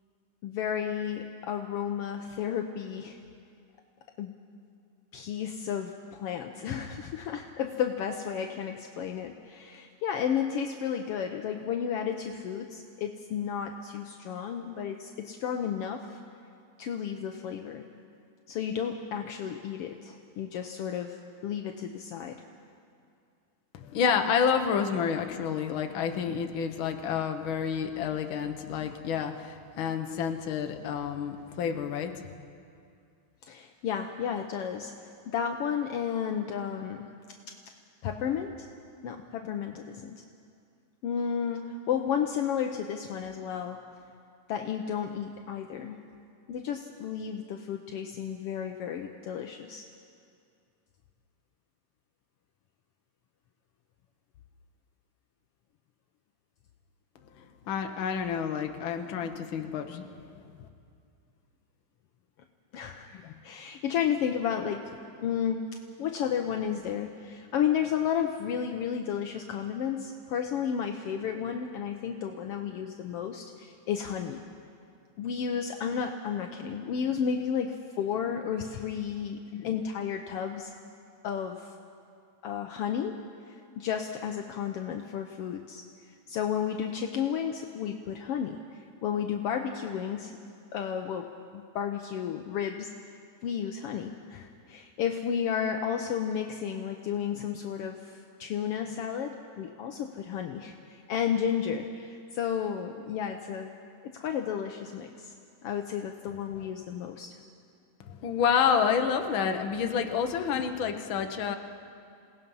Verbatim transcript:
very aromatherapy piece of plants. That's the best way I can explain it. Yeah, and it tastes really good. Like when you add it to foods, it's not too strong, but it's it's strong enough to leave the flavor. So you don't actually eat it. You just sort of leave it to the side. Yeah, I love rosemary actually. Like I think it gives like a very elegant, like yeah, and scented um, flavor, right? Yeah, yeah, it does. That one and um, peppermint? No, peppermint it isn't. Mm, well, one similar to this one as well that you don't eat either. They just leave the food tasting very, very delicious. I I don't know. Like I'm trying to think about. You're trying to think about like, mm, which other one is there? I mean, there's a lot of really, really delicious condiments. Personally, my favorite one, and I think the one that we use the most, is honey. We use, I'm not, I'm not kidding. We use maybe like four or three entire tubs of uh, honey just as a condiment for foods. So when we do chicken wings, we put honey. When we do barbecue wings, uh, well, barbecue ribs, we use honey. If we are also mixing, like doing some sort of tuna salad, we also put honey and ginger. So yeah, it's a it's quite a delicious mix. I would say that's the one we use the most. Wow, I love that because like also honey is like such a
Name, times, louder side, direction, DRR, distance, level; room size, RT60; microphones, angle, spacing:
voice 1, 0.4-3.2 4.2-4.3 5.1-16.1 16.8-17.8 18.5-21.2 21.4-22.4 33.4-37.1 38.0-38.7 39.0-40.2 41.0-43.8 44.5-46.0 46.5-49.9 62.7-64.8 65.2-65.6 66.0-74.4 75.2-80.7 81.2-81.7 82.4-83.2 83.5-85.8 86.3-90.3 90.7-92.9 93.4-103.7 104.0-105.3 105.6-107.3 110.5-110.6, left 8 dB, 75° left, 4 dB, 1.4 m, -32 dB
voice 2, 23.7-32.3 57.4-60.1 108.0-111.5, left 7 dB, 60° left, 6 dB, 1.3 m, -29 dB
28.0 x 18.0 x 5.5 m, 2.4 s
omnidirectional pair, 3.5 m